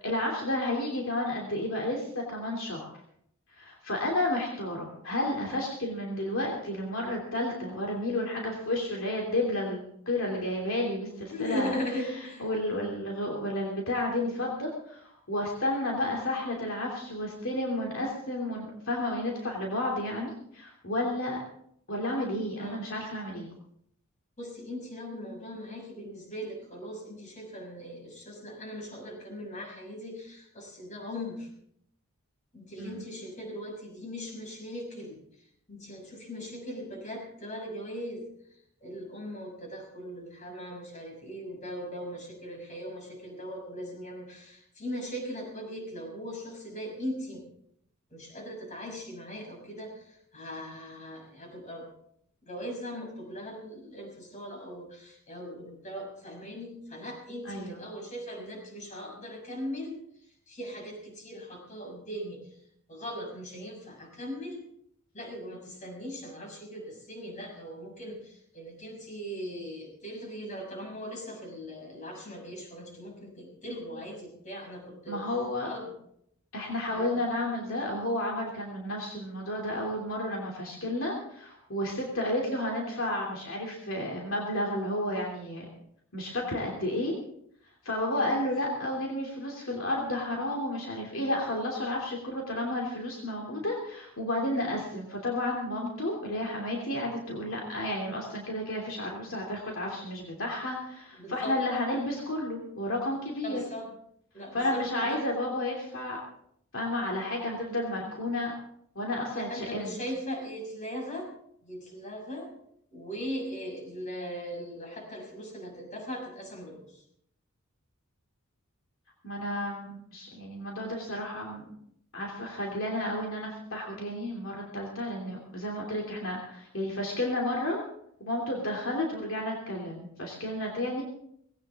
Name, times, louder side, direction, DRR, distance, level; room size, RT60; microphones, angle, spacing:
voice 1, 0.0-2.9 3.5-11.7 12.4-21.4 21.9-23.5 32.8-33.0 57.4-57.8 75.1-75.7 76.5-85.6 86.1-87.1 87.8-103.6 104.5-106.2 106.7-108.5 108.9-109.9 119.2-121.6 122.1-127.8 128.2-131.0, left 1 dB, 65° left, -1 dB, 3.0 m, -32 dB
voice 2, 11.3-12.5 22.6-22.8 24.4-31.5 32.5-35.2 35.7-38.2 38.8-47.4 48.1-51.9 52.4-60.0 60.5-62.4 62.9-64.6 65.1-75.2 75.6-76.0 76.9-77.2 88.1-88.4 101.2-101.5 103.4-103.9 104.3-105.2 109.3-111.3 111.6-112.5 112.9-117.0, equal, 35° left, 1 dB, 6.4 m, -39 dB
19.0 x 17.5 x 3.7 m, 0.70 s
head